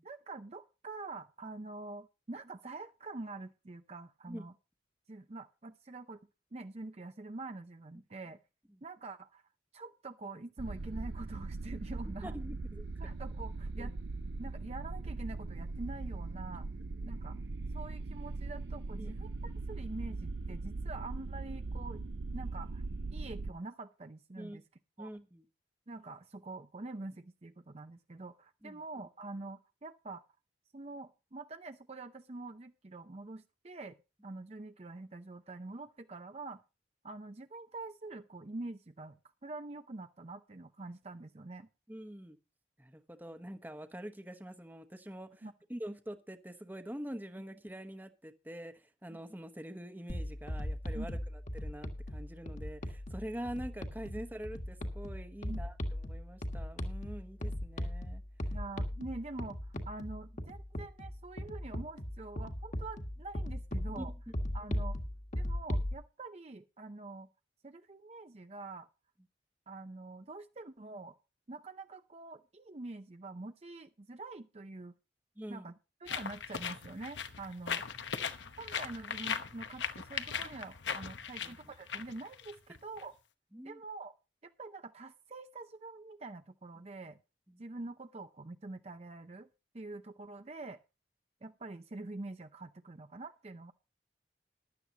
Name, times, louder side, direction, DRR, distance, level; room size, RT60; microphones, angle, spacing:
voice 1, 0.0-4.5 5.1-6.2 6.5-8.4 8.8-9.4 9.7-12.4 13.0-13.9 14.4-16.7 17.0-17.4 17.7-22.0 22.3-22.8 23.1-24.6 25.0-25.1 25.9-30.2 30.7-34.0 34.2-36.6 37.0-41.7 45.4-45.5 50.9-51.1 55.5-55.6 58.5-64.1 64.5-65.0 65.4-67.3 67.6-68.9 69.7-71.1 71.5-74.9 75.5-75.7 76.0-77.8 78.6-83.2 83.6-84.1 84.4-87.2 87.6-89.5 89.7-90.8 91.4-93.7, right 2 dB, 35° right, 8 dB, 0.6 m, -45 dB
sound 1, 10.6-23.5, right 3 dB, 75° right, 0.6 m, -40 dB
voice 2, 12.2-13.1 13.8-13.9 16.9-17.2 19.0-19.2 20.6-20.7 24.3-24.6 25.0-25.4 28.6-28.8 41.9-42.4 42.8-58.2 64.0-64.2 75.4-75.7 81.4-81.7 83.5-83.8 87.5-87.6, equal, 10° right, 9 dB, 1.0 m, -45 dB
sound 2, 50.1-65.9, equal, 40° left, 1.6 m, -38 dB
sound 3, 76.1-83.0, left 7 dB, 90° left, 1.0 m, -39 dB
15.5 x 11.5 x 2.8 m, 0.29 s
head